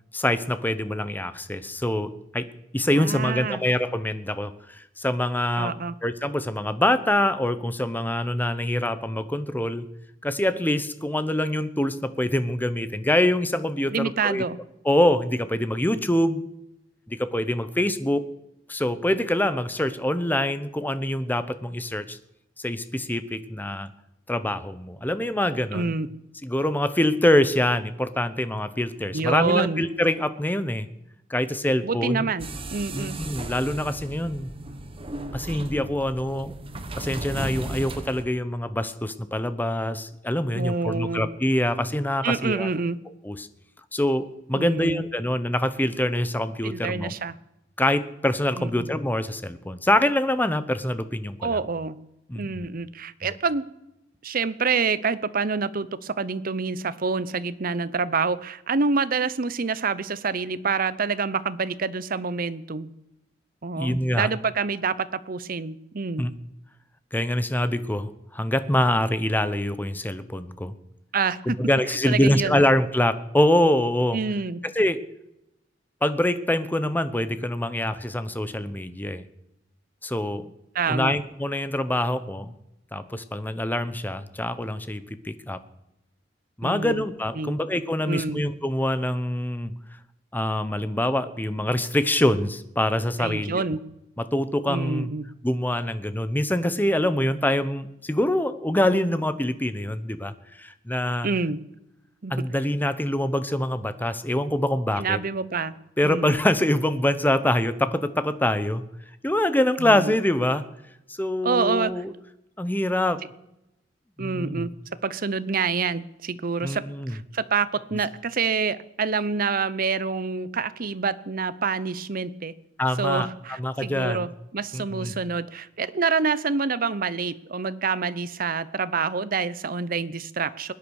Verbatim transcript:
sites na puwede mo lang i-access. So, ay isa 'yun sa magandang Hmm. mai-rekomenda ko sa mga Mm. for example, sa mga bata or kung sa mga ano na nahihirapang mag-control. Kasi at least kung ano lang yung tools na puwede mong gamitin. Gaya yung isang computer ko eh Limitado. oo, hindi ka puwede mag-YouTube, hindi ka puwede mag-Facebook. So, puwede ka lang mag-search online kung ano yung dapat mong i-search sa specific na trabaho mo. Alam mo yung mga gano'n? Hmm. Siguro mga filters 'yan, importante mga filters. Marami ng 'Yun. filtering app ngayon eh, kahit sa Buti cellphone. naman, mm. Mm, lalo na kasi ngayon. Kasi hindi ako ano, pasensya na yung ayaw ko talaga yung mga bastos na palabas, alam mo 'yun, yung Hmm. pornograpiya kasi Mm, nakakasira ng mm. focus. So, maganda yung Mm. gano'n na naka-filter na yun sa computer Filter na mo, siya. kahit personal computer Mm. mo or sa cellphone. Sa'kin lang naman ha, personal opinion ko lang. Oo, Mm. mm. Pero 'pag siyempre kahit papaano natutukso ka ding tumingin sa phone sa gitna ng trabaho, anong madalas mong sinasabi sa sarili para talagang makabalik ka dun sa momentum? Yun Oo, nga. lalo pagka may dapat tapusin? Hmm. Hmm. Gaya nga ng sinabi ko, hangga't maaari ilalayo ko yung cellphone ko. Ah, Kumbaga nagsisilbi talaga lang siyang yun. alarm clock. Oo, oo. Hmm. Kasi 'pag break time ko naman puwede ko namang i-access ang social media eh. So, Tama. unahin ko muna yung trabaho ko, tapos 'pag nag-alarm siya, tsaka ko lang siya ipi-pick up. Mga gano'n Hmm, ba, hmm, kumbaga ikaw na mismo hmm. yung gumawa ng, um, halimbawa yung mga restrictions para sa sarili mo. Ayun. Matuto kang Mm. gumawa ng gano'n. Minsan kasi alam mo yun, tayong siguro ugali ng mga Pilipino yun, 'di ba? Na Hmm. ang dali nating lumabag sa mga batas, ewan ko ba kung bakit. Sinabi mo pa, Pero 'pag hmm. nasa ibang bansa tayo, takot na takot tayo. Yung mga gano'ng klase, Hmm. 'di ba? So, Oo. ang Si hirap. mm, Mm. sa pagsunod nga 'yan. Siguro sa Mm. sa takot na kasi alam na merong kaakibat na punishment eh. So, Tama, tama ka diyan. siguro mas Mm. sumusunod. Pero naranasan mo na bang ma-late o magkamali sa trabaho dahil sa online distraction?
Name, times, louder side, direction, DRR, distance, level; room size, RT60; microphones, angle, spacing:
voice 1, 0.1-2.5 2.7-5.7 6.0-9.8 10.2-14.4 14.8-16.4 17.1-18.2 18.7-22.2 22.6-23.9 24.3-25.9 26.4-30.9 31.3-32.3 32.9-34.5 35.3-36.5 36.9-42.7 43.2-43.5 43.9-47.1 47.8-51.6 52.3-52.7 53.2-53.3 63.8-64.3 66.2-66.3 67.1-70.7 71.5-74.2 74.7-75.0 76.0-79.2 80.0-80.5 80.9-82.5 82.9-85.6 86.6-89.7 90.3-93.6 94.2-95.1 95.4-100.3 100.6-101.3 102.3-105.2 106.0-108.8 109.2-110.6 111.1-112.1 112.6-113.2 114.2-114.7 116.6-117.2 122.8-123.3 123.6-124.3 124.7-125.1, left 1 dB, 10° left, 12 dB, 0.9 m, -25 dB
voice 2, 3.0-3.6 5.6-5.9 13.9-14.6 25.7-26.1 29.1-29.8 31.8-33.2 40.5-41.3 42.2-43.0 44.5-45.0 46.6-47.3 48.6-48.9 51.4-52.0 52.3-53.6 54.2-62.9 63.6-66.2 71.1-71.6 72.1-72.6 74.1-74.6 80.7-81.1 86.6-87.0 87.4-87.6 88.1-88.4 93.2-93.8 94.7-95.3 101.2-101.6 102.2-102.3 105.0-105.7 106.0-106.3 109.8-110.1 111.4-111.9 114.2-114.7 115.0-122.5 123.0-130.7, right 4 dB, 50° right, 15 dB, 0.8 m, -27 dB
sound 1, 32.4-38.2, right 2 dB, 30° right, 1.2 m, -36 dB
21.0 x 10.0 x 6.4 m, 0.87 s
head